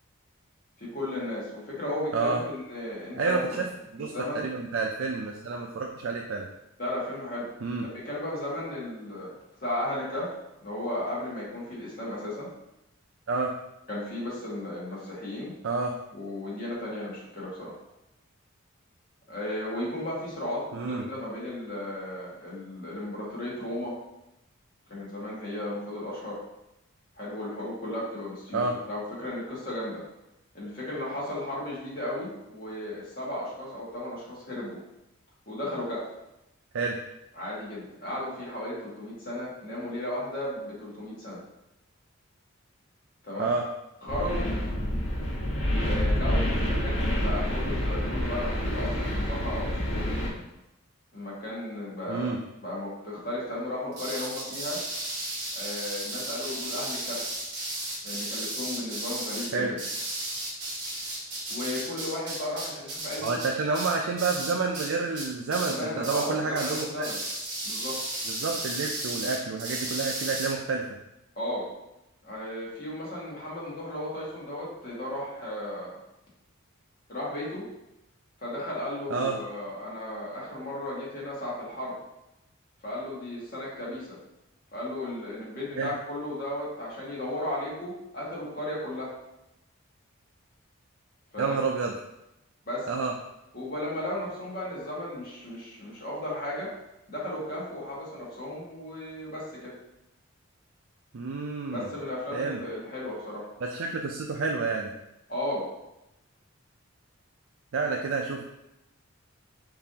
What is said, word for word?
في كل الناس، والفكرة هو بيتكلم اه، إن ايوه أنت انا كنت شايف البوستر زمان. تقريبا بتاع الفيلم، بس انا ما اتفرجتش عليه فعلا. لا لا، فيلم حلو. كان امم. بيتكلم بقى في زمن ال- بتاع أهل الكهف، اللي هو قبل ما يكون في الإسلام أساسا. اه. كان في بس المسيحيين اه. وديانة تانية أنا مش فاكرها بصراحة. آه، ويكون بقى في صراعات جامدة امم. ما بين ال ال الإمبراطورية روما، كانت زمان هي المفروض الأشهر. حلو، والحروب كلها بتبقى بالسيوف اه. وبتاع، وفكرة إن القصة جامدة. الفكرة إن حصل حرب شديدة قوي، والسبع أشخاص أو ثمان أشخاص هربوا ودخلوا كهف حلو. عادي جدا. قعدوا فيه حوالي تلتمية سنة، ناموا ليلة واحدة ب تلتمية سنة. تمام. اه. خرجوا، آه، لقوا المكان بقى كله زي بقى في الأرض، في الصحراء أو في الجبال. المكان بقى امم. بقى مختلف تماما. راحوا القرية اللي هم فيها، آه، الناس قالوا دول أهل الكهف، لأن كان اسمهم بالنسبة لهم غريب حلو. جدا. وكل واحد بقى راح عشان يشوف اه، انت عيلته. عشان هم عايشين بقى في زمن غير الزمن، فانت تماما، طبعا اه كل حاجه زمان عندهم غير زمن. مختلف. بالظبط. بالظبط، اللبس والاكل والحاجات دي كلها اكيد هتلاقيها مختلفه. اه. آه، فيهم مثلا محمد ممدوح اللي هو تايسون دوت ده، راح آه، راح بيته. فدخل قال له اه. آه، انا اخر مره جيت هنا ساعه الحرب. فقال له دي السنه الكبيسه. فقال له ال- البيت حلو. بتاعك كله دوت عشان يدوروا عليكم، قتلوا القريه كلها. يا نهار فاهم. ابيض. بس. اه. ولما لقوا نفسهم بقى ان الزمن مش مش مش افضل حاجه، دخلوا كهف وحبسوا نفسهم وبس كده. بس من امم. الافلام ال- فهمت. الحلوه بصراحه. بس شكل قصته حلوه يعني. اه. لا، انا كده هشوف.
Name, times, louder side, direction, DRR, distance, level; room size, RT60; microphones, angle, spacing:
voice 1, 0.8-3.6 4.0-4.4 6.8-7.5 7.8-9.3 9.6-10.3 10.6-12.5 13.9-15.5 16.1-17.7 19.3-23.9 24.9-26.4 27.2-28.6 28.9-30.0 30.5-34.8 35.5-36.1 37.4-41.4 43.2-43.5 44.0-44.5 45.8-50.1 51.1-52.3 52.6-54.8 55.5-57.2 58.0-59.7 61.5-63.4 65.6-67.2 67.6-68.0 71.3-71.6 72.2-76.0 77.1-77.7 78.4-81.9 82.8-84.2 84.7-89.1 91.3-91.6 92.6-92.9 93.5-96.7 97.1-99.7 101.7-103.4 105.3-105.6, left 1 dB, 45° left, -6 dB, 1.6 m, -35 dB
voice 2, 2.1-2.4 3.2-6.5 7.6-7.8 13.3-13.5 15.6-15.9 20.7-21.0 28.5-28.7 36.7-37.0 43.4-43.7 52.1-52.4 59.5-59.7 63.2-67.1 68.3-70.9 79.1-79.3 85.8-85.9 91.4-91.9 92.9-93.1 101.1-101.9 102.3-102.6 103.6-104.9 107.7-108.4, right 4 dB, 70° right, 1 dB, 0.4 m, -29 dB
sound 1, 44.1-50.3, equal, 70° left, 1.2 m, -28 dB
sound 2, 53.9-64.9 65.1-65.8 66.0-66.3 66.5-70.5, right 1 dB, 55° right, 1.6 m, -34 dB
4.8 x 3.8 x 2.8 m, 0.89 s
head